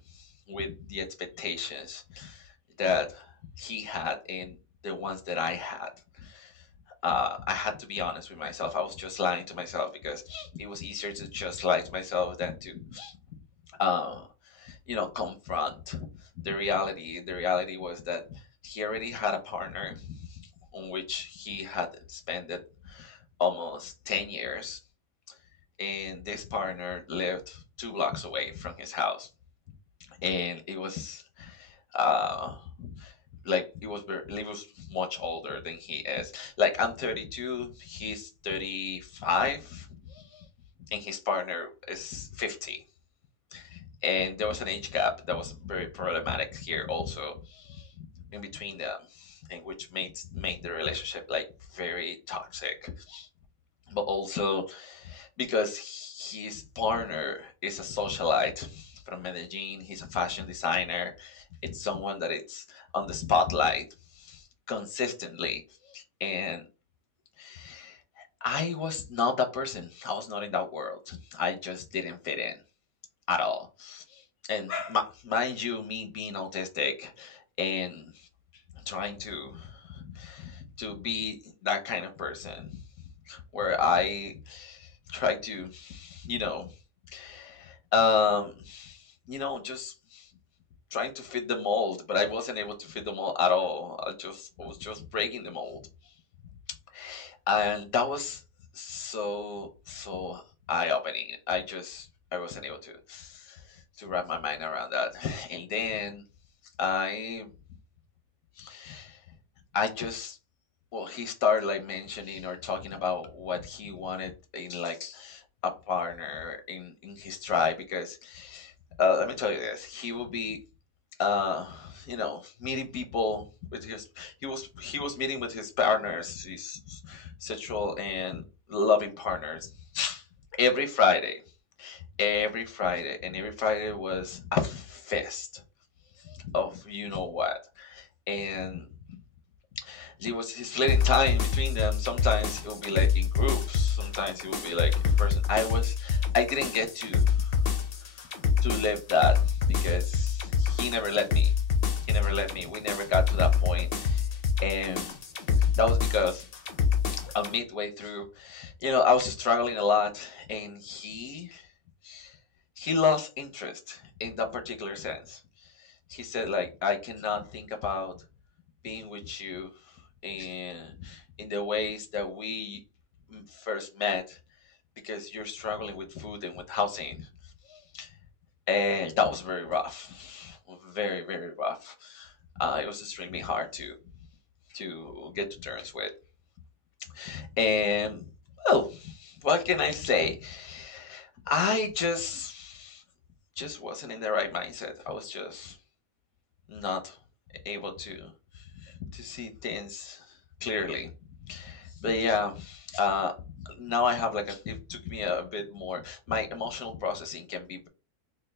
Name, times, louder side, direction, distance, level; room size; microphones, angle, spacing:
voice 1, 0.0-2.5 2.8-4.6 4.8-5.9 6.2-6.5 7.0-13.1 13.8-14.2 14.5-16.1 16.4-22.6 22.8-24.8 25.8-29.3 30.2-33.1 33.4-39.9 40.1-40.4 40.9-42.8 43.5-51.4 51.7-53.3 53.9-63.8 64.2-65.6 65.9-66.6 67.4-68.0 68.4-72.6 73.3-78.1 78.9-81.4 81.6-82.8 83.3-86.7 87.1-90.3 90.9-95.8 96.9-98.4 98.7-100.4 100.7-106.2 106.8-107.5 108.6-109.2 109.7-110.4 110.9-118.7 119.0-120.6 121.2-123.4 123.7-128.4 128.7-130.2 130.6-131.4 131.8-135.6 136.2-139.2 139.7-144.9 145.2-147.6 148.0-148.2 148.6-151.5 152.1-154.2 154.6-155.1 155.8-156.5 157.3-161.7 162.0-162.4 162.8-168.2 168.8-169.7 170.2-172.8 173.3-174.4 175.0-177.3 177.7-178.1 178.7-183.9 184.7-186.1 187.1-188.3 188.6-193.0 193.6-195.8 196.7-197.2 197.6-200.3 200.6-201.1 201.4-207.9, left 5 dB, 80° left, 1.1 m, -31 dB
sound 1, 140.9-157.5, left 6 dB, 60° left, 0.6 m, -26 dB
3.1 x 2.3 x 3.2 m
omnidirectional pair, 1.5 m